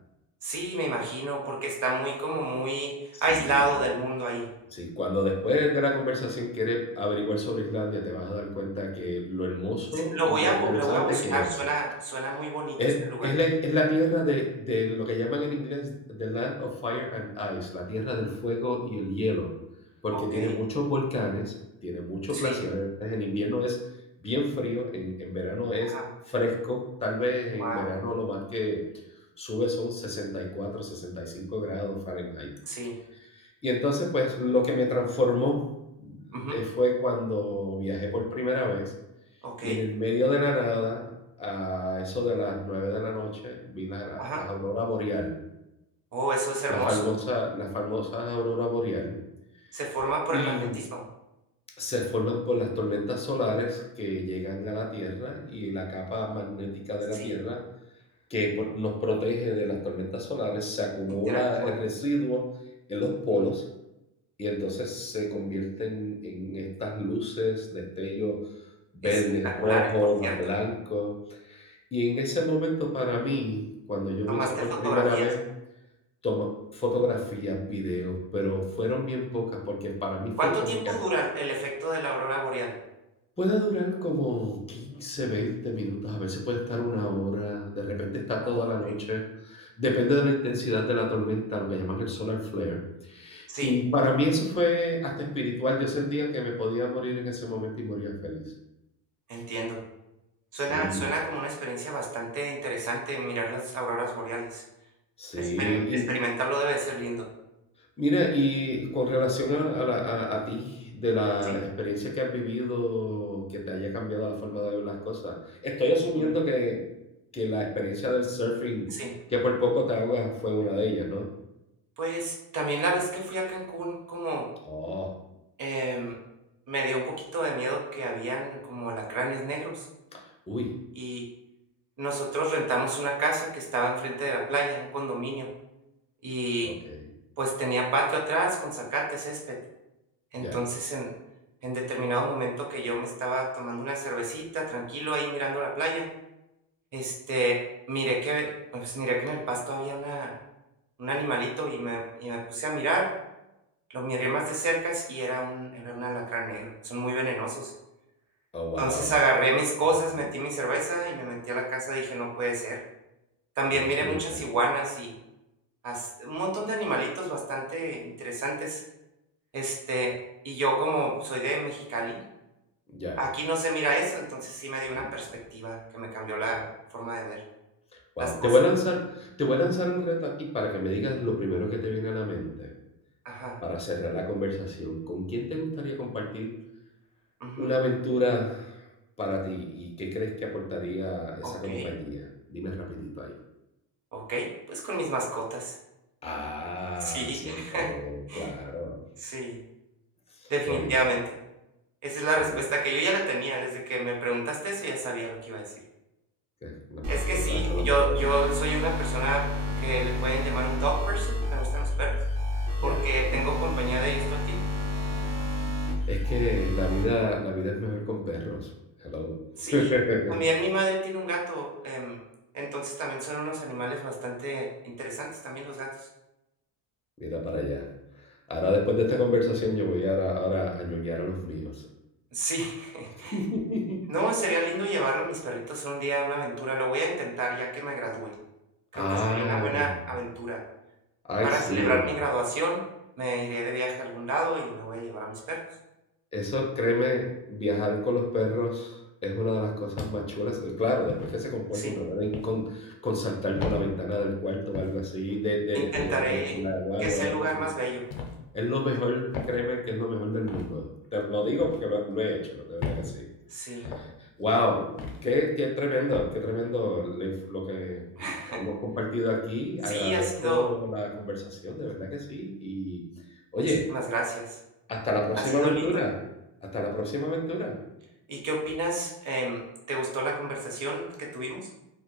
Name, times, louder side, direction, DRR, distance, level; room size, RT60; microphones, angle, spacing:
voice 1, 0.4-4.5 9.9-12.8 13.1-13.3 16.9-17.0 20.1-20.5 22.3-22.6 25.8-26.1 27.6-27.9 32.7-33.0 36.3-36.6 39.4-39.8 44.2-44.5 46.1-47.1 49.7-51.0 57.1-57.3 61.3-61.7 63.3-63.4 69.0-69.2 69.4-69.9 70.2-70.4 74.3-75.3 80.4-82.8 88.4-89.0 93.5-93.7 99.3-99.8 100.5-104.6 105.4-107.3 111.5-111.6 118.9-119.1 122.0-124.5 125.6-126.2 126.7-129.9 131.0-131.3 132.0-135.5 136.2-136.7 137.4-139.6 140.3-141.1 141.6-146.1 146.9-150.4 151.0-153.1 153.9-157.7 158.8-162.8 163.6-165.1 165.8-168.8 169.5-170.2 170.4-172.2 173.2-176.7 176.9-177.4 178.2-178.5 183.2-183.6 187.4-187.7 191.4-191.9 194.1-195.8 197.0-197.9 198.3-198.5 199.2-199.6 200.5-201.3 202.0-205.7 207.1-209.5 209.8-212.2 212.8-214.6 219.6-219.9 220.3-222.2 222.5-225.9 232.3-233.4 234.1-238.3 238.9-240.6 241.4-242.8 243.2-245.6 251.7-252.0 255.7-256.6 257.0-258.1 263.5-263.9 268.2-268.6 269.9-270.7 273.6-274.6 275.4-275.9 278.3-281.7, right 2 dB, 40° right, 1 dB, 0.7 m, -30 dB
voice 2, 4.7-11.5 12.8-19.5 20.0-21.6 21.8-23.8 24.2-25.9 26.3-28.8 29.4-32.5 33.3-35.6 36.0-38.8 39.6-41.1 41.4-45.4 46.7-49.2 50.3-50.8 51.8-57.6 58.3-62.4 62.9-63.6 64.4-68.4 68.9-75.4 76.2-80.4 80.6-80.9 83.4-98.4 100.6-101.0 105.2-106.1 108.0-116.8 117.3-118.9 119.3-121.3 124.7-125.1 130.1-130.7 136.6-137.1 140.3-140.6 158.5-159.1 163.7-164.2 172.9-173.2 174.9-175.3 178.2-182.7 183.6-186.5 187.6-188.8 189.2-193.3 196.2-199.0 200.4-200.9 202.4-202.6 206.6-208.0 212.8-213.0 216.1-218.7 219.0-220.4 227.2-227.9 228.2-231.9 233.2-234.0 238.9-240.0 241.3-242.1 246.3-257.6 258.5-260.9 261.1-263.2 263.7-273.0 273.5-273.8 274.9-276.1 276.6-277.8, left 1 dB, 15° left, 1 dB, 0.4 m, -29 dB
sound 1, 207.0-217.0, left 1 dB, 80° right, 0.8 m, -29 dB
sound 2, 250.0-250.4 251.1-251.4 252.3-252.6 253.6-253.8 254.7-255.0 256.0-256.2 257.0-257.3 258.1-258.4 259.3-259.6 260.5-260.7 261.6-261.8 262.8-263.1 263.8-264.1 265.0-265.2 266.1-266.3, left 5 dB, 90° left, 0.6 m, -35 dB
2.1 x 2.0 x 3.0 m, 0.89 s
supercardioid pair, 80°, 49 cm